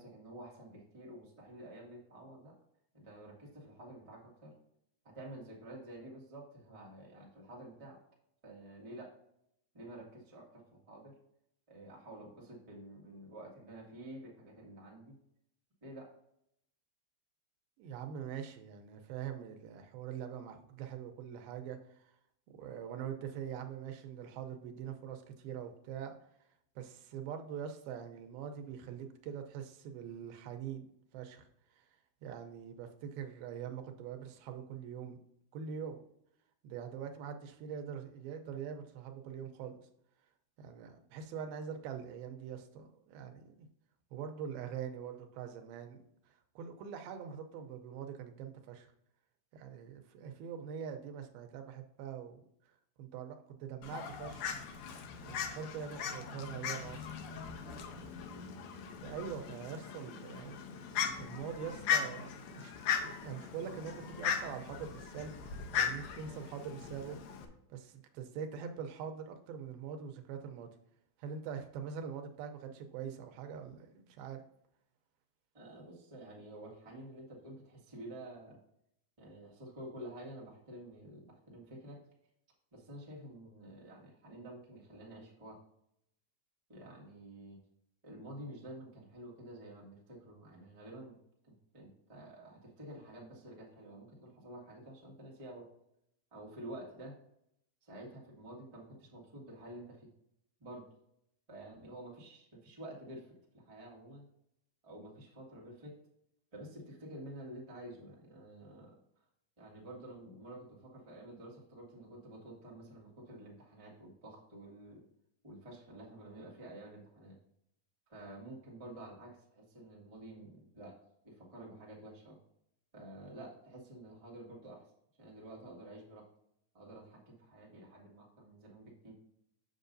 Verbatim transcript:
إن هو أحسن بكتير ومستحيل الأيام دي تتعوّض، لأ، أنت لو ركّزت في الحاضر بتاعك أكتر، هتعمل ذكريات زي دي بالضبط ف يعني في الحاضر بتاعك، فليه لأ؟ ليه ما أركّزش أكتر في الحاضر، آآ أحاول أتبسط بال بالوقت اللي أنا فيه، بالحاجات اللي عندي، ليه لأ؟ يا عم ماشي، يعني أنا فاهم ال حوار اللعب مع أخوك ده حلو وكل حاجة، و وأنا متّفق يا عم ماشي إن الحاضر بيدّينا فرص كتيرة وبتاع، بس برضه يا اسطى يعني الماضي بيخلّيك كده تحس بالحنين فشخ. يعني بافتكر أيام ما كنت باقابل صحابي كل يوم، كل يوم، ده يعني دلوقتي ما حدش فينا يقدر يقدر يقابل صحابه كل يوم خالص. يعني باحس بقى إني عايز أرجع للأيام دي يا اسطى، يعني وبرضه الأغاني برضه بتاع زمان، كل كل حاجة مرتبطة ب بالماضي كانت جامدة فشخ. يعني ف في أغنية قديمة سمعتها باحبها وكنت والله كنت دمعت فشخ، وبافكر كده نفسي أرجع أيام أصلًا. أيوه ما يا اسطى ال الماضي يا اسطى، أنا مش باقول لك إن هو ممكن يأثّر على الحاضر بالسلب أو إن أنت تنسى الحاضر بسببه، بس أنت إزاي تحب الحاضر أكتر من الماضي وذكريات الماضي؟ هل أنت أنت مثلًا الماضي بتاعك ما كانش كويس أو حاجة والّا إيه؟ مش عارف. آآ بُص، يعني هو الحنين اللي أنت بتقول بتحس بيه ده يعني إحساس قوي وكل حاجة، أنا باحترم ال باحترم فكرك، بس أنا شايف إن يعني الحنين ده ممكن يخلّينا نعيش في وهم. يعني الماضي مش دايمًا كان حلو كده زي ما بنفتكره، يعني غالبًا أن أنت هتفتكر الحاجات بس اللي كانت حلوة، ممكن يكون حصل لك حاجات وحشة وأنت ناسيها برضه، أو في الوقت ده ساعتها في الماضي أنت ما كنتش مبسوط بالحياة اللي أنت فيها برضه، فيعني هو ما فيش ما فيش وقت perfect في الحياة عمومًا، أو ما فيش فترة perfect، أنت بس بتفتكر منها اللي أنت عايزه يعني. أنا يعني برضه أنا مرّة كنت بافكّر في أيام الدراسة، افتكرت إني كنت باتوتّر مثلًا من كتر الامتحانات والضغط وال والفشخ اللي إحنا كنا بنبقى فيه أيام الامتحانات. فممكن برضه على العكس تحس إن الماضي م لأ، بيفكّرك بحاجات وحشة، فلأ، تحس إن الحاضر برضه أحسن، عشان أنا دلوقتي أقدر أعيش براحتي، أقدر أتحكّم في حياتي إلى حدٍ ما أكتر من زمان بكتير.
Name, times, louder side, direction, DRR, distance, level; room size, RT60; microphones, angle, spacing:
voice 1, 0.0-2.5 2.9-4.5 5.0-8.0 8.4-9.1 9.7-11.2 11.7-15.2 15.8-16.1 75.5-78.6 79.2-82.0 82.7-85.6 86.7-87.6 88.0-91.1 91.4-95.7 96.3-97.1 97.8-100.1 100.6-100.9 101.5-104.2 104.8-106.0 106.5-109.0 109.6-115.0 115.4-117.4 118.1-120.9 121.2-122.4 122.9-124.9 125.2-126.3 126.7-129.1, right 1 dB, 30° right, -5 dB, 0.6 m, -50 dB
voice 2, 17.8-22.1 22.5-26.1 26.8-30.9 31.1-31.5 31.8-31.9 32.2-35.2 35.5-36.0 36.6-39.7 40.6-43.7 44.1-46.0 46.3-48.9 49.5-52.4 53.0-54.5 55.1-57.1 57.7-58.0 59.0-60.6 61.2-67.2 67.7-70.7 71.2-74.4, right 7 dB, 90° right, 5 dB, 2.7 m, -43 dB
Fowl, 53.8-67.4, left 7 dB, 80° left, 1.6 m, -38 dB
7.5 x 6.5 x 2.6 m, 0.76 s
omnidirectional pair, 4.2 m